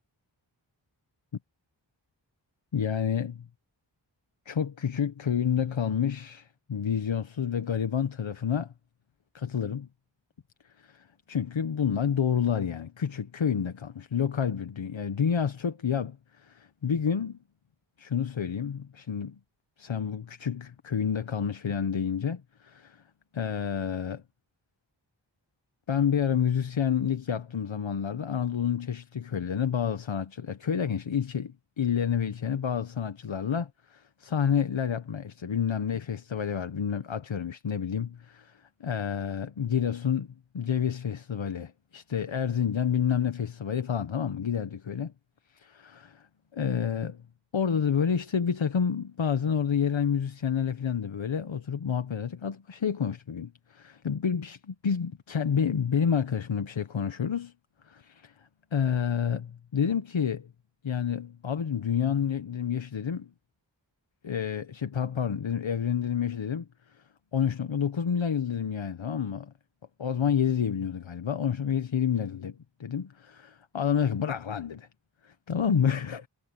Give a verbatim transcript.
Yani çok küçük köyünde kalmış vizyonsuz ve gariban tarafına katılırım. Çünkü bunlar doğrular yani. Küçük köyünde kalmış lokal bir dünya. Yani dünyası çok ya bir gün şunu söyleyeyim. Şimdi sen bu küçük köyünde kalmış filan deyince eee, ben bir ara müzisyenlik yaptığım zamanlarda Anadolu'nun çeşitli köylerine bazı sanatçılar, ya köy derken işte ilçe, illerine ve ilçelerine bazı sanatçılarla sahneler yapmaya işte bilmem ne festivali var bilmem atıyorum işte ne bileyim eee, Giresun Ceviz Festivali işte Erzincan bilmem ne festivali falan tamam mı giderdik öyle. Eee, Orada da böyle işte bir takım bazen orada yerel müzisyenlerle falan da böyle oturup muhabbet ederek adam şey konuştu bugün. Ya bir- bir- Biz, ke- be- benim arkadaşımla bir şey konuşuyoruz. Eee, Dedim ki yani abi dedim, dünyanın dedim, yaşı dedim eee, şey pa- pardon dedim evrenin dedim yaşı dedim on üç nokta dokuz milyar yıl dedim yani tamam mı? O zaman yedi diye biliniyordu galiba. on üç nokta yedi milyar yıl de- dedim. Adam dedi ki bırak lan dedi. Tamam mı?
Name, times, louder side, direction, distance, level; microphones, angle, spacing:
voice 1, 2.7-3.5 4.5-8.7 9.3-9.9 10.8-17.4 18.0-19.4 19.8-23.0 23.3-24.2 25.9-40.3 40.5-45.1 45.5-46.3 46.5-47.2 47.5-57.5 57.9-58.3 58.7-60.5 60.8-63.3 64.2-66.7 67.3-69.5 70.0-74.9 75.2-76.3, left 7 dB, 85° left, 1.0 m, -29 dB
wide cardioid pair, 45°, 45 cm